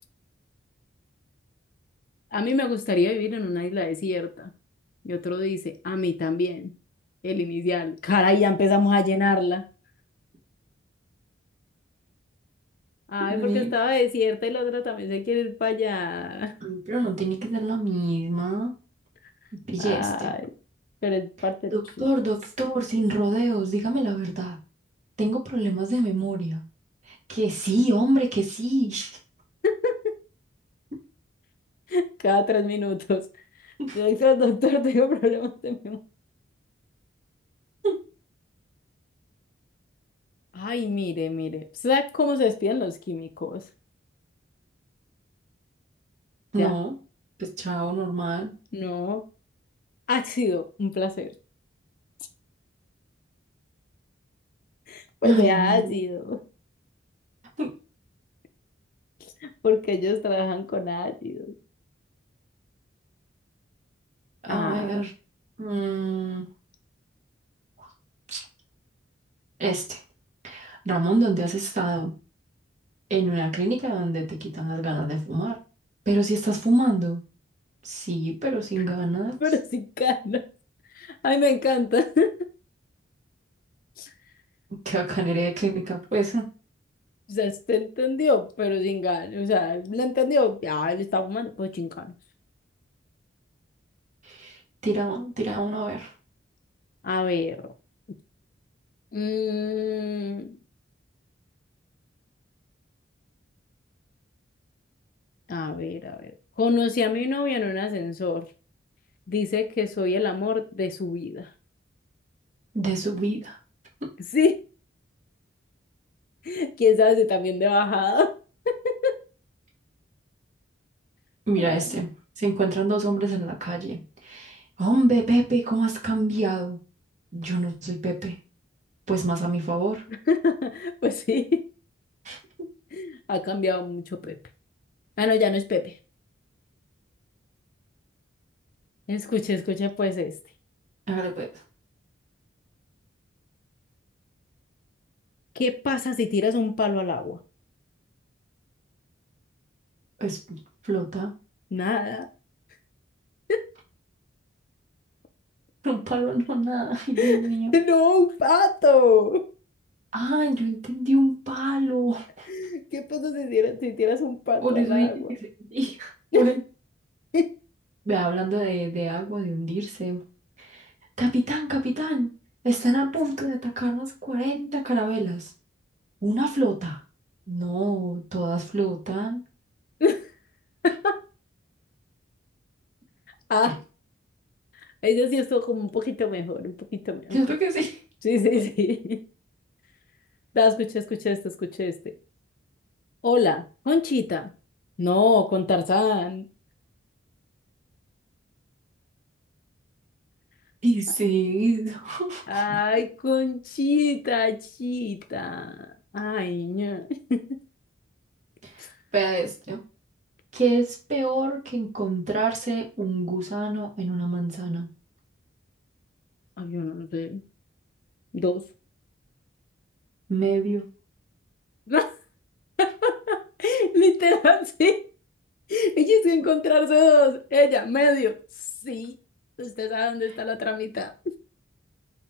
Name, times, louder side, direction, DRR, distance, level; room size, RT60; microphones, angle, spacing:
voice 1, 2.3-4.5 5.0-6.7 7.2-9.6 13.1-16.5 19.8-20.5 21.0-22.1 29.6-30.0 31.9-33.2 33.9-36.0 40.5-43.6 46.6-46.7 48.7-49.2 50.1-51.3 54.9-56.4 59.4-61.5 64.5-64.9 79.4-80.4 81.0-82.3 84.0-84.1 87.3-92.1 97.0-97.6 99.1-100.6 105.5-106.3 106.6-108.5 109.3-111.5 114.3-114.6 116.5-118.3 118.7-119.1 121.6-121.8 130.3-131.6 133.0-134.4 135.2-135.9 139.1-140.3 145.6-147.4 151.7-152.3 153.5-153.6 157.2-157.4 157.7-159.4 162.5-165.3 166.3-166.5 167.3-167.5 180.0-180.2 180.8-181.2 183.5-183.8 185.0-186.7 187.1-187.4 188.2-189.2 190.5-191.4 191.8-191.9 193.2-194.5 195.0-196.5 202.5-205.8 206.1-207.6 216.6-217.4 218.3-218.6 221.9-222.1 222.8-225.0 225.7-228.4 228.8-229.1 229.6-231.1, left 4 dB, 45° left, 8 dB, 0.4 m, -24 dB
voice 2, 13.3-13.7 16.6-18.7 19.7-20.3 21.7-24.6 25.2-26.7 27.1-29.1 33.8-34.0 37.8-38.0 46.5-46.9 47.4-48.5 55.2-56.0 57.6-57.7 64.5-65.1 65.6-66.5 68.3-68.4 69.6-70.0 70.4-72.1 73.1-75.5 76.1-77.2 77.8-79.4 84.7-86.4 94.2-96.1 112.7-113.6 114.0-114.1 121.5-126.8 127.3-128.3 129.1-130.0 132.2-132.4 134.2-134.3 141.1-141.5 150.2-150.6 150.8-151.3 155.8-157.7 160.1-162.5 164.6-165.1 165.7-166.6 168.1-170.2 170.6-170.8 171.2-172.3 172.6-175.5 176.2-177.0 177.5-179.4 183.7-183.8 187.3-188.0 200.8-202.8 209.1-209.8 210.5-214.9 220.3-220.9, right 2 dB, 40° right, -1 dB, 0.9 m, -26 dB
3.6 x 2.4 x 4.0 m, 0.34 s
head